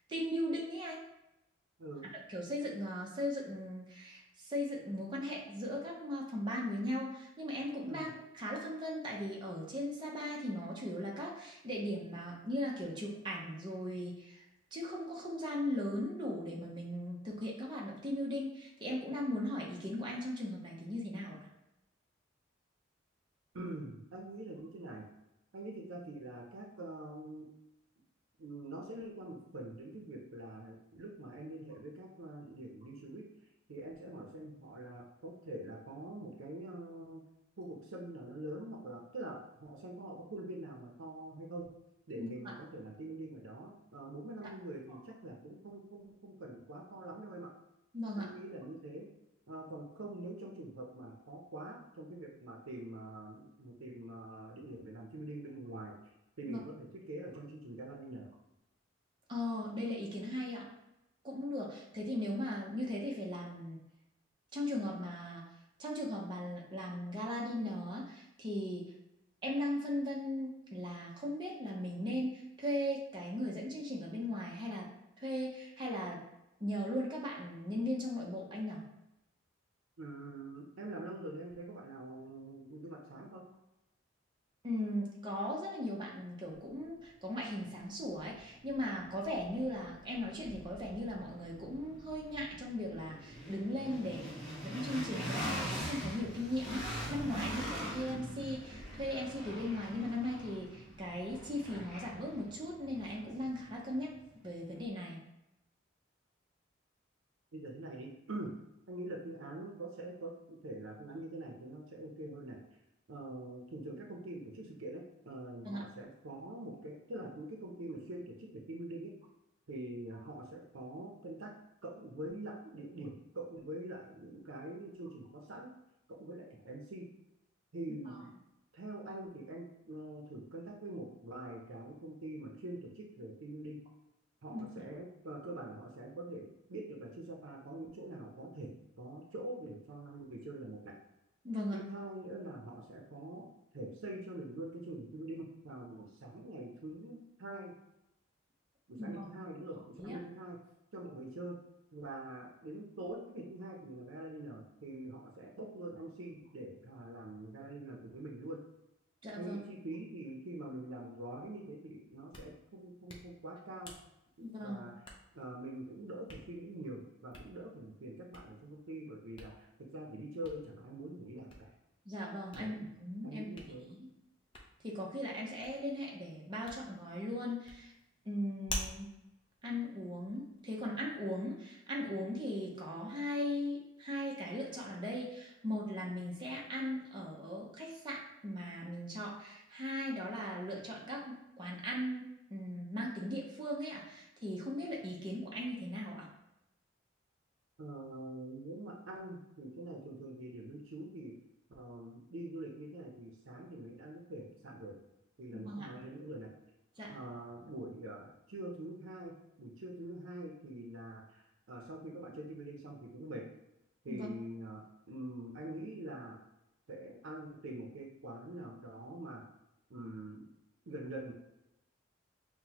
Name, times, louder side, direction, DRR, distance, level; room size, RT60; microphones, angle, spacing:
voice 1, 0.1-1.0 2.0-14.4 14.7-21.4 42.2-42.5 44.9-45.0 47.9-48.3 56.5-56.6 59.3-60.6 61.2-63.8 64.5-65.4 65.8-68.9 69.4-74.9 75.2-76.2 76.6-78.8 84.6-104.1 104.4-105.2 115.6-115.8 128.1-128.2 134.5-134.7 141.4-141.8 149.0-149.3 150.0-150.2 159.2-159.6 164.4-164.9 172.1-173.5 173.9-174.1 174.8-177.9 178.3-179.1 179.6-196.3 205.5-205.9 207.0-207.2 214.1-214.3, left 1 dB, 25° right, -3 dB, 0.7 m, -38 dB
voice 2, 23.5-25.1 25.5-27.5 28.4-33.3 33.7-37.2 37.6-41.7 42.1-47.5 48.1-49.1 49.5-56.0 56.4-58.3 80.0-83.5 107.5-108.5 108.9-112.6 113.1-119.1 119.7-121.5 121.8-125.7 126.1-127.1 127.7-128.3 128.7-133.8 134.4-140.9 141.7-143.5 143.7-147.7 148.9-150.6 150.9-151.6 151.9-158.6 159.4-163.9 164.4-164.9 165.3-171.7 172.5-172.8 173.2-173.9 197.8-201.3 201.7-205.0 205.4-206.5 207.1-209.3 209.6-213.5 214.0-216.4 216.9-219.4 219.9-220.5 220.9-221.3, right 1 dB, 90° right, 1 dB, 0.6 m, -45 dB
sound 1, 87.8-87.9 88.3-104.3, equal, ahead, 1.1 m, -44 dB
Hands, 162.1-180.6, left 1 dB, 25° left, 0.5 m, -51 dB
5.8 x 2.2 x 2.9 m, 0.87 s
head